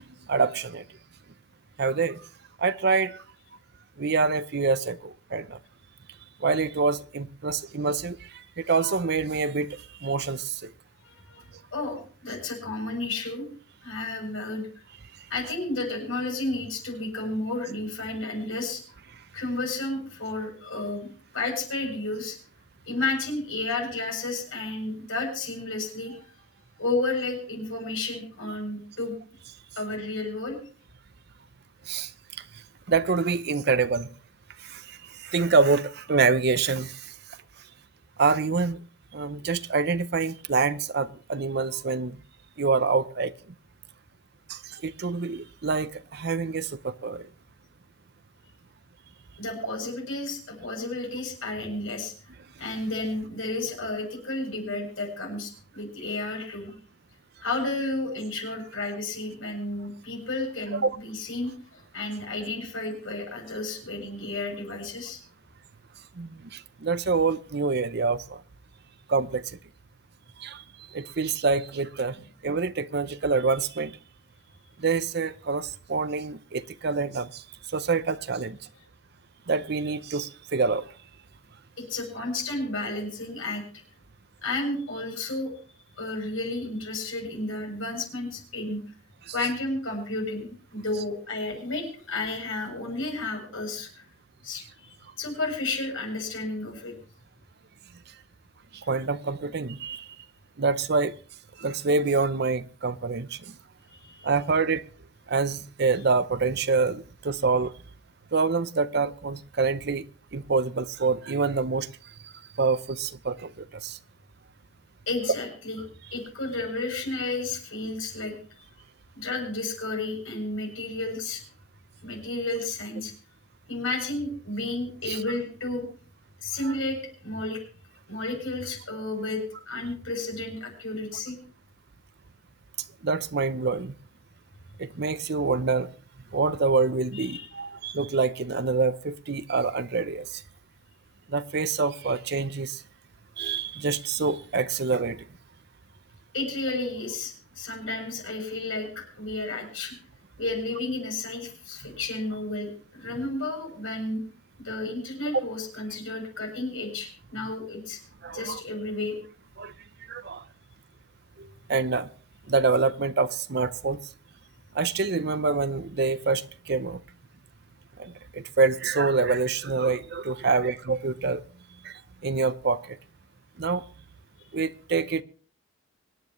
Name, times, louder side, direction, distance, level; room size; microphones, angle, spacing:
voice 1, 0.3-0.8 1.8-2.2 2.6-3.2 4.0-5.6 6.4-10.7 31.9-32.1 32.9-34.1 34.6-37.1 38.2-38.8 39.1-42.2 42.6-43.3 44.5-47.3 60.8-60.9 66.2-68.4 69.1-69.4 70.4-70.6 70.9-72.2 72.4-74.0 74.8-77.4 77.7-78.6 79.5-80.9 89.3-89.4 94.5-94.6 98.9-100.1 100.6-101.1 101.6-103.5 104.2-104.8 105.3-107.7 108.3-110.0 110.3-111.9 112.6-114.0 125.1-125.2 126.6-126.7 133.0-134.0 134.8-135.9 136.3-140.4 141.3-142.8 143.4-145.2 158.2-158.6 159.6-159.7 160.1-160.4 161.4-162.1 162.5-164.0 164.7-167.0 168.0-171.4 171.8-171.9 172.2-173.0 173.6-173.8 174.5-175.2, right 4 dB, 55° right, 0.7 m, -26 dB
voice 2, 11.0-11.5 11.7-13.4 13.8-14.8 15.3-18.8 19.3-22.4 22.9-26.2 26.8-29.1 29.8-30.6 49.4-52.1 52.6-56.7 57.4-65.2 81.8-83.8 84.4-85.5 86.0-88.8 89.3-94.0 94.4-96.9 103.9-104.3 115.1-115.8 116.1-118.4 119.1-121.4 122.0-123.1 123.7-125.9 126.4-127.0 127.2-127.6 128.1-131.4 137.1-137.5 146.3-150.0 150.4-154.2 154.6-158.0 158.3-159.2, left 2 dB, 85° left, 7.5 m, -32 dB
25.0 x 9.5 x 3.1 m
head